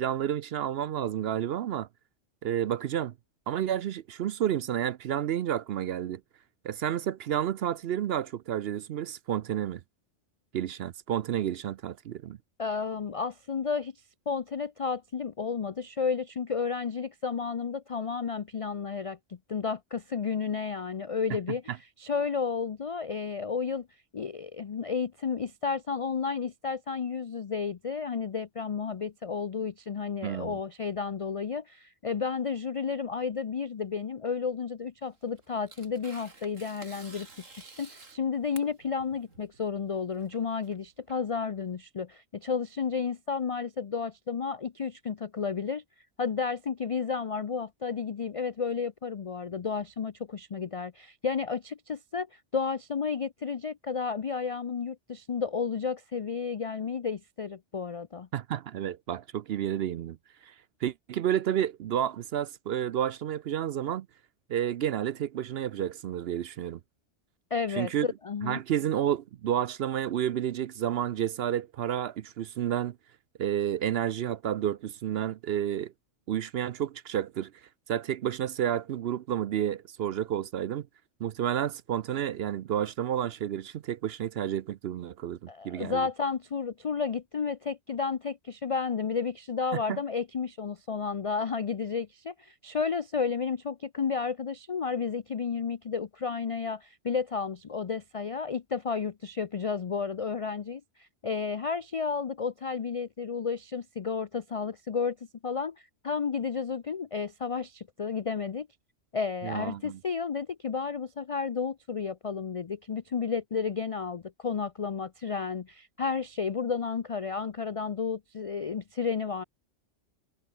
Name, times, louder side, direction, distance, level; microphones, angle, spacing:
voice 1, 0.0-1.9 2.4-3.1 3.5-6.2 6.6-9.8 10.5-12.4 21.7-21.8 30.2-30.6 58.3-60.2 60.4-60.5 60.8-64.1 64.5-66.8 67.7-68.1 68.4-73.0 73.4-75.9 76.3-77.5 77.9-80.9 81.2-86.1 89.7-90.0 109.4-110.0, right 10 dB, 60° right, 0.7 m, -30 dB
voice 2, 12.6-21.7 22.0-23.9 24.1-37.3 37.6-45.8 46.2-58.3 67.5-68.6 85.5-105.2 105.4-105.8 106.0-108.7 109.1-119.4, left 5 dB, 60° left, 0.3 m, -32 dB
Tearing, 35.0-41.8, right 3 dB, 85° right, 3.8 m, -51 dB
omnidirectional pair, 1.3 m